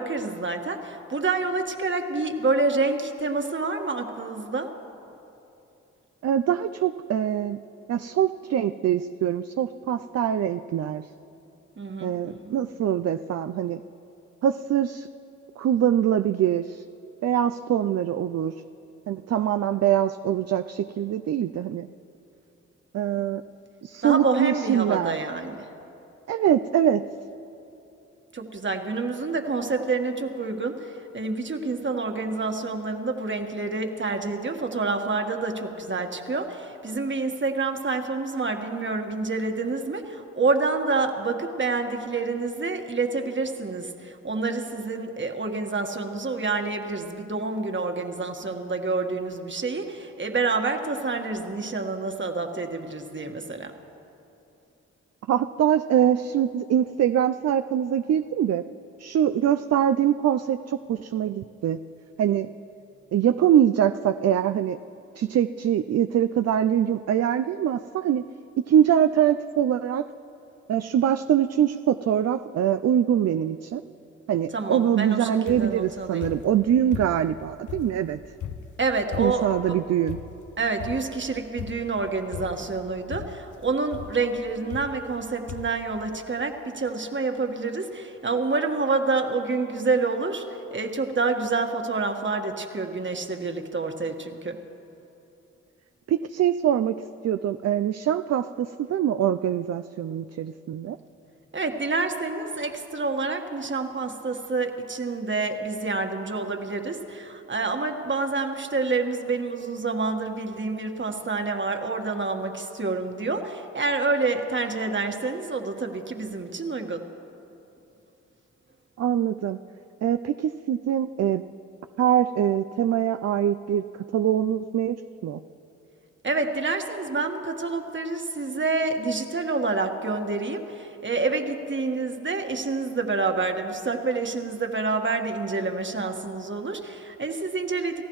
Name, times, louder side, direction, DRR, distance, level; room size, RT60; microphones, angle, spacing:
voice 1, 0.0-4.7 11.8-12.6 24.0-25.7 28.3-53.7 74.5-76.3 78.8-79.6 80.6-90.4 90.7-94.6 101.5-117.0 126.2-138.0, right 3 dB, 40° right, 4 dB, 1.6 m, -28 dB
voice 2, 6.2-7.6 7.9-11.1 12.0-13.8 14.4-15.1 15.6-16.8 17.2-18.5 19.1-21.9 22.9-23.4 23.8-25.2 26.3-27.1 55.3-58.6 59.0-61.8 62.2-62.5 63.1-64.8 65.2-68.2 68.6-70.0 70.7-73.8 74.3-78.2 79.2-80.2 96.1-96.9 97.2-101.0 119.0-119.6 120.0-121.4 122.0-123.8 124.1-125.0 125.2-125.4, right 10 dB, 55° right, 11 dB, 0.5 m, -23 dB
sound 1, 75.5-75.8 76.2-77.4 77.7-79.6 80.1-80.5 80.8-81.2 81.6-82.0 82.3-82.8 83.1-83.5 83.9-84.2 84.7-85.2 85.5-85.9 86.6-86.7 86.9-87.0, left 9 dB, 75° left, 0.8 m, -38 dB
29.5 x 14.5 x 3.2 m, 2.9 s
supercardioid pair, 50°, 30 cm